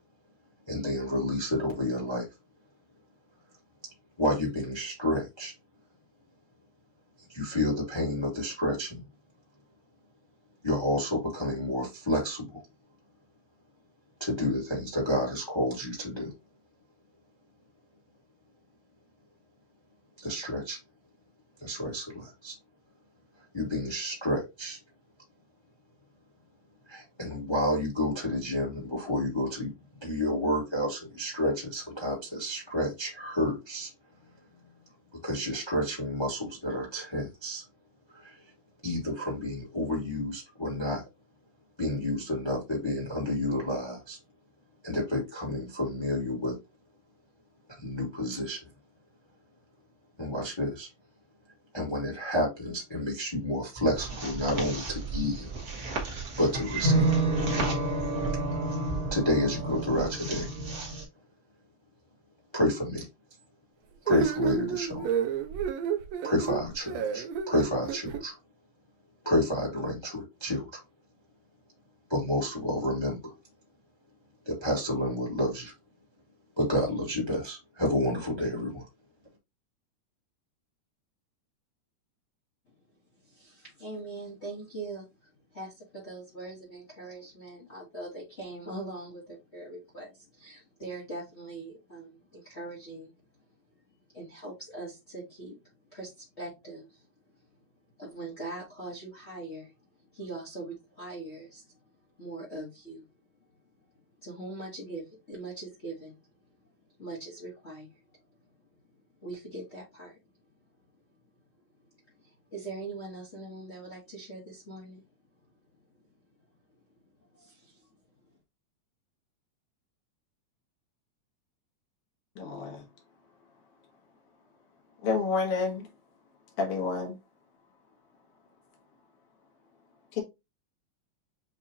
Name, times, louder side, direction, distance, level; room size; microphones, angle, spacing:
voice 1, 0.7-2.3 4.2-5.5 7.3-9.0 10.6-12.6 14.2-16.3 20.2-20.8 21.6-22.5 23.5-24.8 26.9-29.7 30.0-33.9 35.2-37.6 38.1-38.4 38.8-41.0 41.8-44.2 44.8-46.6 47.8-48.6 50.2-50.9 51.7-55.5 56.4-57.2 59.1-60.5 62.5-63.1 64.0-65.1 66.2-68.4 69.2-70.8 72.1-73.3 74.4-75.7 76.6-78.9, left 1 dB, 15° left, 1.0 m, -30 dB
sound 1, 53.8-61.0, right 2 dB, 50° right, 1.1 m, -30 dB
sound 2, 64.1-68.2, right 8 dB, 75° right, 1.7 m, -30 dB
voice 2, 83.3-85.1 85.5-93.1 94.1-95.5 95.9-96.1 96.4-97.0 98.0-99.7 100.1-101.6 102.2-103.0 104.2-106.2 107.0-108.0 109.2-110.2 112.5-115.0 117.3-117.8, right 2 dB, 40° left, 1.0 m, -41 dB
voice 3, 122.4-122.9 125.0-125.9 126.6-127.2 130.1-130.2, left 4 dB, 75° left, 2.7 m, -29 dB
7.1 x 2.5 x 2.9 m
omnidirectional pair, 3.6 m